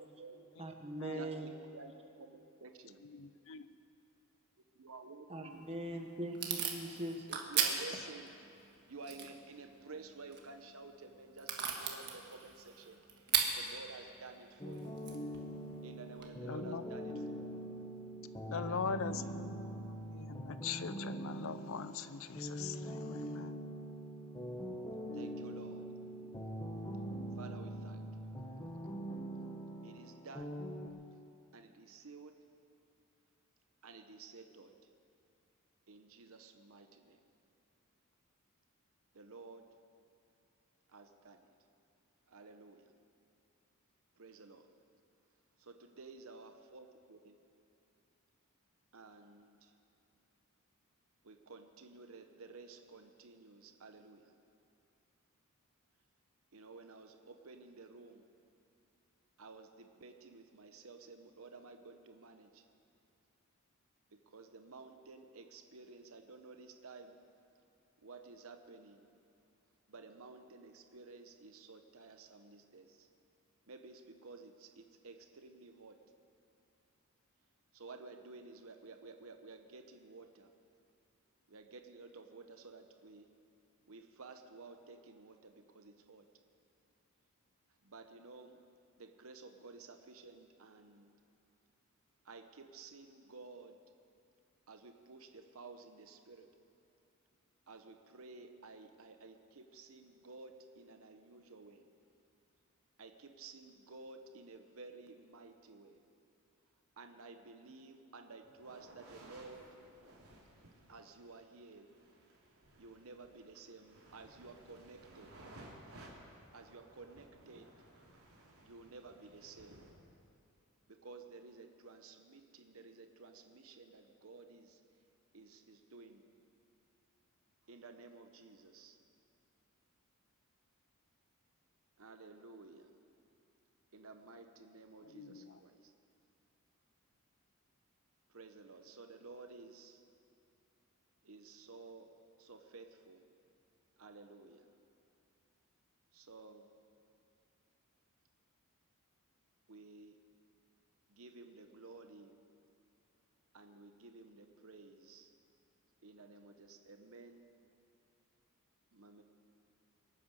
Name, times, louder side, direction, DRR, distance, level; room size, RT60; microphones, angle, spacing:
voice 1, 0.6-1.5 5.3-7.3, right 1 dB, 25° right, 4 dB, 1.2 m, -41 dB
voice 2, 1.1-1.9 2.2-3.0 4.8-5.6 7.3-8.3 8.9-13.3 13.6-15.0 15.8-17.1 18.5-19.1 25.1-25.9 27.4-28.1 29.8-30.6 31.5-32.4 33.8-34.7 35.9-37.2 39.1-39.7 40.9-41.4 42.3-42.9 44.2-44.7 45.6-47.4 48.9-49.7 51.2-54.4 56.5-58.2 59.4-62.6 64.3-67.2 68.0-69.1 69.9-73.1 73.7-76.0 77.7-80.5 81.5-83.3 83.9-86.2 87.8-88.6 89.0-91.1 92.2-93.8 94.7-96.5 97.7-101.8 103.0-106.0 107.0-109.7 110.9-111.9 112.8-115.3 116.5-117.7 118.7-119.9 120.9-124.8 125.3-126.3 127.7-129.0 132.0-132.9 133.9-135.8 138.3-140.0 141.2-142.1 142.4-143.2 144.0-144.7 146.1-146.7 149.7-150.2 151.1-152.4 153.5-155.3 156.0-157.5 158.9-159.2, right 3 dB, 65° right, 6 dB, 0.9 m, -53 dB
voice 3, 3.0-3.6 8.0-8.1 16.4-17.0 18.5-23.5 135.0-135.6, left 5 dB, 65° left, 13 dB, 0.6 m, -42 dB
Packing tape duct tape / Tearing, 5.5-16.3, right 7 dB, 50° right, 1.6 m, -40 dB
sound 1, 14.6-30.9, equal, 20° left, 1.1 m, -43 dB
sound 2, 108.4-119.9, right 1 dB, 80° right, 3.3 m, -58 dB
23.0 x 9.4 x 6.5 m, 2.7 s
head